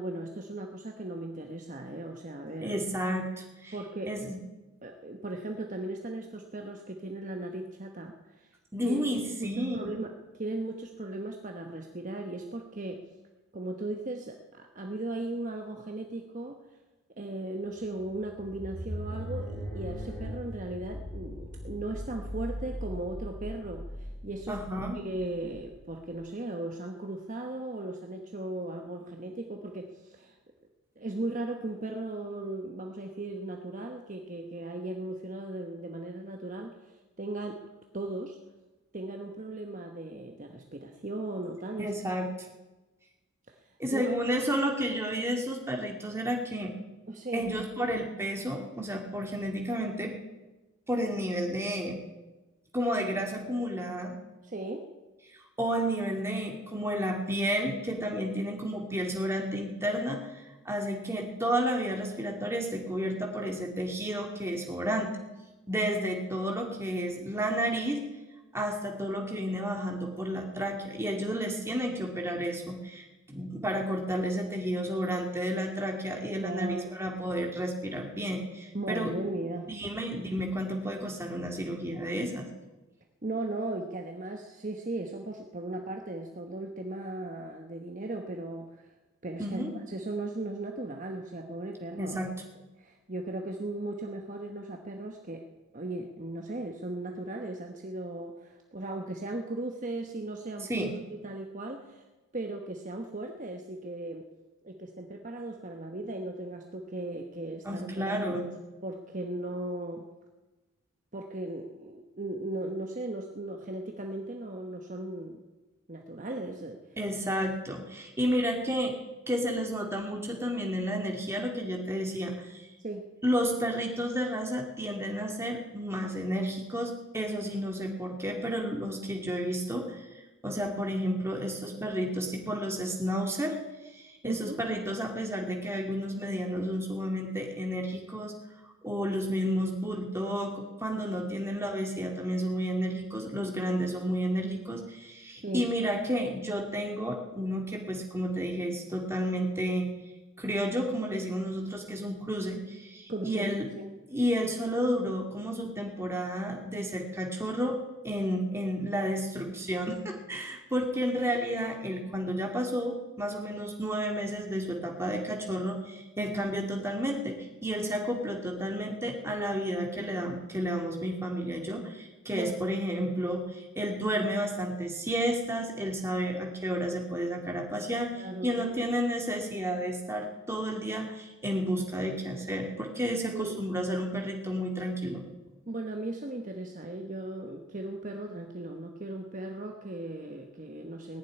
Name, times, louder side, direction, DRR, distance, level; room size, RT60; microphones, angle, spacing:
voice 1, 0.0-2.8 3.7-4.2 4.8-8.5 8.8-9.0 9.4-13.0 13.5-16.6 17.2-24.6 24.9-30.3 31.0-37.6 37.9-38.4 38.9-41.9 43.5-43.6 43.9-44.3 47.1-47.5 54.4-54.9 76.4-76.9 78.7-79.7 83.2-88.9 89.2-89.6 89.9-92.3 92.8-95.5 95.7-102.0 102.3-104.3 104.6-108.5 108.8-110.1 111.1-115.4 115.9-116.8 122.8-123.1 134.2-134.6 145.4-145.7 153.1-153.5 153.8-153.9 172.3-172.6 178.2-178.9 183.3-183.6 185.7-191.2, right 2 dB, 35° right, 3 dB, 1.0 m, -37 dB
voice 2, 2.6-3.7 4.1-4.4 8.7-10.0 24.5-25.0 41.8-42.3 43.8-46.7 47.3-50.1 50.9-52.0 52.7-54.2 55.6-65.1 65.7-68.0 68.5-79.1 79.7-82.5 89.4-89.7 92.0-92.3 100.7-100.9 107.6-108.5 117.0-119.0 119.3-122.6 123.2-130.0 130.4-133.6 133.9-138.3 138.8-149.9 150.4-153.7 154.1-157.8 158.0-185.2, equal, 10° right, 1 dB, 2.1 m, -31 dB
sound 1, 17.8-26.2, equal, 15° left, 4.3 m, -39 dB
18.5 x 7.5 x 9.8 m, 1.1 s
head